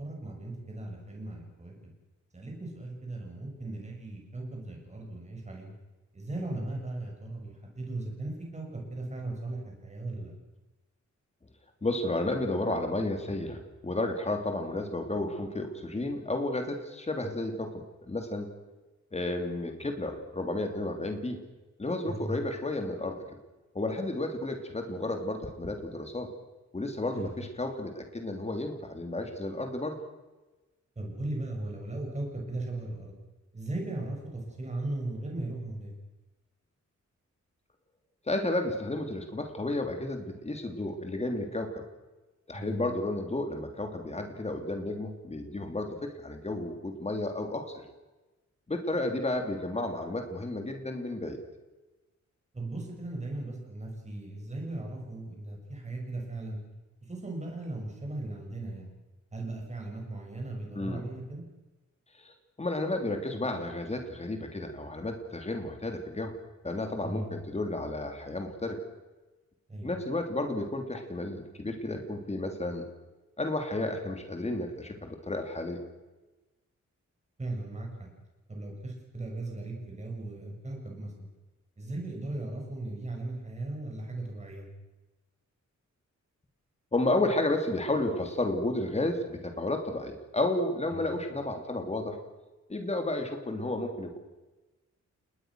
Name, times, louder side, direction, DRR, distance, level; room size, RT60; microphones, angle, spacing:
voice 1, 0.0-1.7 2.3-5.7 6.1-10.3 22.1-22.3 27.1-27.3 30.9-33.1 33.5-35.9 42.5-42.8 52.5-56.6 57.1-58.9 59.3-61.4 67.0-67.3 69.7-69.9 77.4-78.1 78.5-81.3 81.8-84.7 90.9-91.1, right 2 dB, 25° right, 0 dB, 6.7 m, -37 dB
voice 2, 11.8-18.5 19.1-21.4 21.8-23.4 23.7-26.3 26.7-30.0 38.2-41.8 42.5-47.8 48.7-51.4 60.7-61.0 62.2-62.3 62.6-66.4 66.6-68.8 69.8-72.8 73.4-75.8 86.9-92.2 92.7-94.2, left 2 dB, 20° left, 5 dB, 3.2 m, -32 dB
30.0 x 20.0 x 6.5 m, 1.1 s
wide cardioid pair, 170°, 29 cm